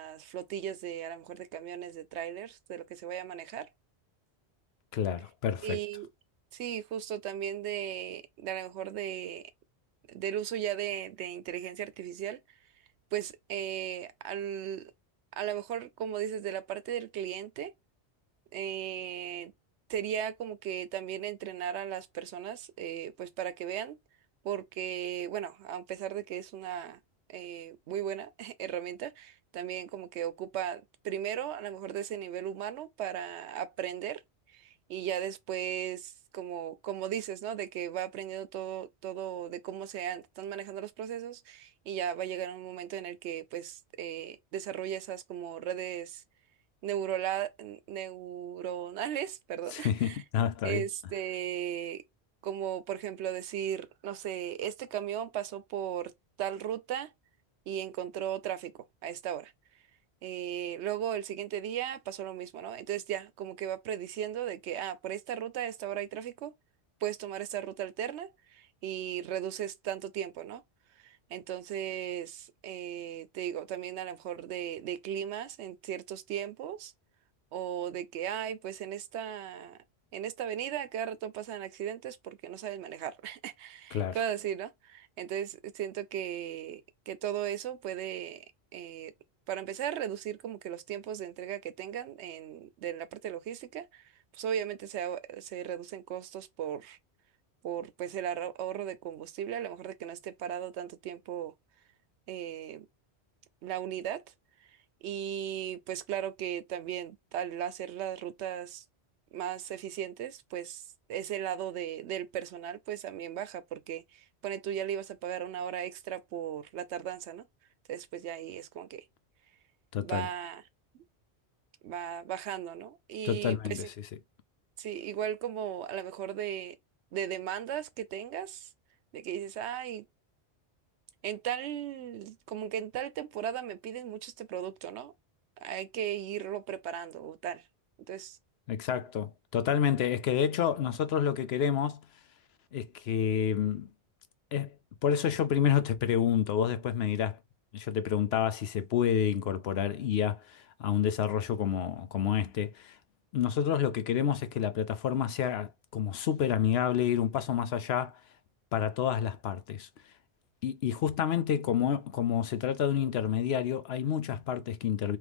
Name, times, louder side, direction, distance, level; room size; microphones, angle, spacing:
voice 1, 0.0-3.7 5.6-6.1 6.5-9.4 10.1-12.4 13.1-14.9 15.3-17.7 18.5-19.5 19.9-24.0 24.4-27.0 27.3-34.2 34.5-46.2 46.8-50.2 50.6-52.0 52.4-56.1 56.4-57.1 57.7-58.7 59.0-59.5 60.2-66.5 67.0-70.6 71.0-76.9 77.5-79.8 80.1-88.4 88.7-89.1 89.5-94.0 94.3-97.0 97.6-101.5 102.3-102.9 103.6-104.2 104.7-108.8 109.3-117.5 117.9-119.0 120.0-120.6 121.8-123.9 124.8-126.8 127.1-128.7 129.1-130.0 131.2-135.1 135.6-137.6 138.1-138.4, right 10 dB, 85° right, 0.9 m, -36 dB
voice 2, 4.9-5.8 49.7-50.8 83.9-84.2 119.9-120.3 123.2-123.8 138.7-142.0 142.7-143.9 144.5-144.8 145.0-147.4 147.7-153.0 153.3-158.2 158.7-159.9 160.6-165.2, left 9 dB, 70° left, 0.9 m, -29 dB
3.7 x 3.2 x 3.4 m
omnidirectional pair, 1.1 m